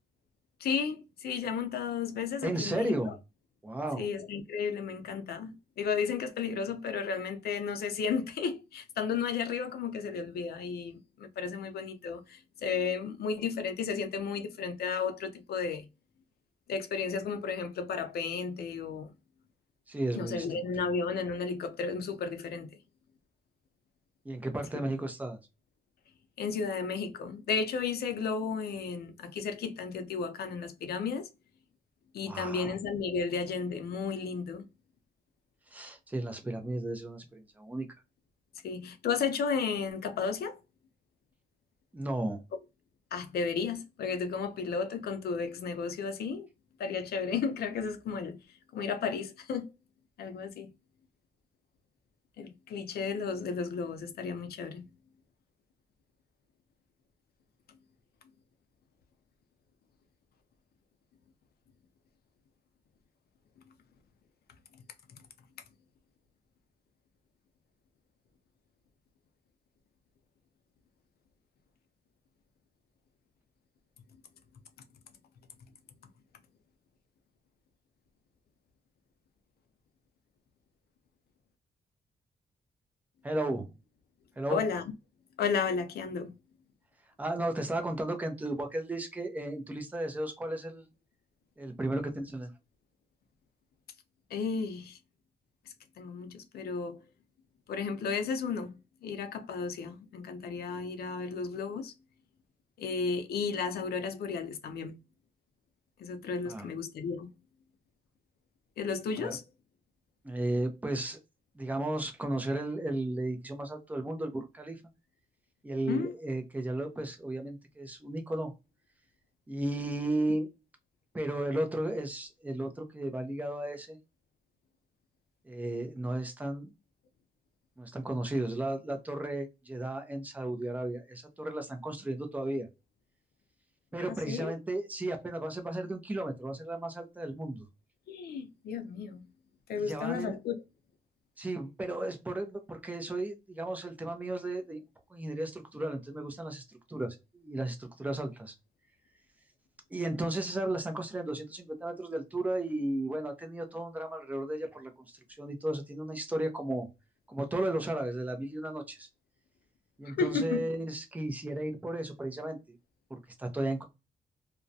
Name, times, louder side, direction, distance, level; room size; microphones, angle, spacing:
voice 1, 0.6-3.1 4.0-15.9 16.7-19.1 20.2-22.7 26.4-31.3 32.1-34.7 38.6-40.6 43.1-46.5 46.8-48.4 48.7-49.7 50.2-50.7 52.4-54.8 84.5-84.9 85.4-86.3 94.3-95.0 96.0-97.0 97.7-101.9 102.8-104.9 106.0-107.3 108.8-109.4 115.9-116.1 134.0-134.5 138.1-139.2 139.7-140.6 160.0-160.7, left 5 dB, 75° left, 0.5 m, -33 dB
voice 2, 2.4-3.1 3.6-4.1 19.9-20.5 24.2-25.4 32.2-32.7 35.7-37.9 41.9-42.4 83.2-83.7 84.4-84.6 87.2-90.8 91.6-92.5 106.4-106.7 109.2-109.4 110.2-111.2 111.6-114.8 115.6-118.5 119.5-120.5 121.1-124.0 125.5-126.7 127.8-132.7 133.9-137.7 139.8-140.4 141.4-144.8 145.1-148.5 149.9-156.9 157.3-159.1 160.0-162.8 163.1-163.8, right 1 dB, 10° right, 0.5 m, -34 dB
2.3 x 2.1 x 2.6 m
wide cardioid pair, 135°, 16 cm